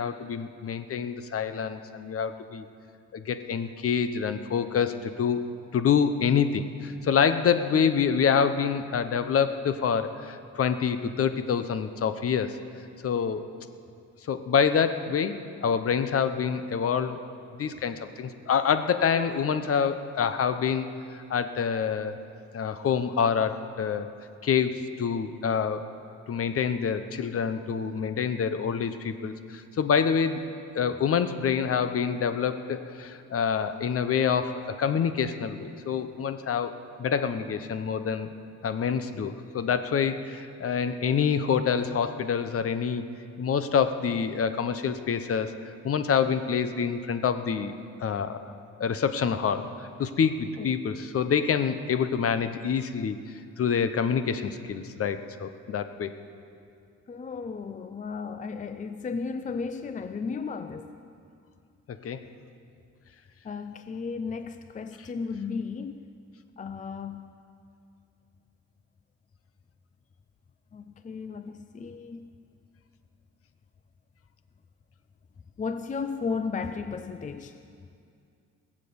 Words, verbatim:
have to be maintain the silence, and you have to be uh, get engaged and focused to do to do anything. So like that way we, we have been uh, developed for twenty to thirty thousands of years. So so by that way our brains have been evolved these kinds of things. A- at the time humans have uh, have been at uh, uh, home or at uh, caves to uh, to maintain their children, to maintain their old age peoples. So by the way uh, woman's brain have been developed uh, in a way of a communicational way. So women have better communication more than uh, men's do. So that's why uh, in any hotels, hospitals, or any most of the uh, commercial spaces, women have been placed in front of the uh, reception hall to speak with people, so they can able to manage easily through their communication skills, right? So that way. Oh, wow. I, I, it's a new information. I didn't knew about this. Okay. Okay, next question would be uh, okay, let me see. What's your phone battery percentage?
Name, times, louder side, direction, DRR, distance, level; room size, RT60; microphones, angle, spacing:
voice 1, 0.0-2.7 3.1-5.4 5.7-12.5 13.0-13.5 14.3-17.2 17.6-20.9 21.1-22.2 22.5-24.1 24.4-25.8 26.3-30.4 30.7-38.3 38.6-43.0 43.4-45.5 45.8-48.4 48.8-53.2 53.6-56.1 61.9-62.2, left 7 dB, 50° left, 10 dB, 0.9 m, -26 dB
voice 2, 57.1-61.0 63.4-66.1 66.6-67.3 70.7-72.3 75.6-77.6, left 5 dB, 25° left, 9 dB, 0.5 m, -34 dB
20.5 x 7.6 x 6.9 m, 2.4 s
cardioid pair, 90°, 30 cm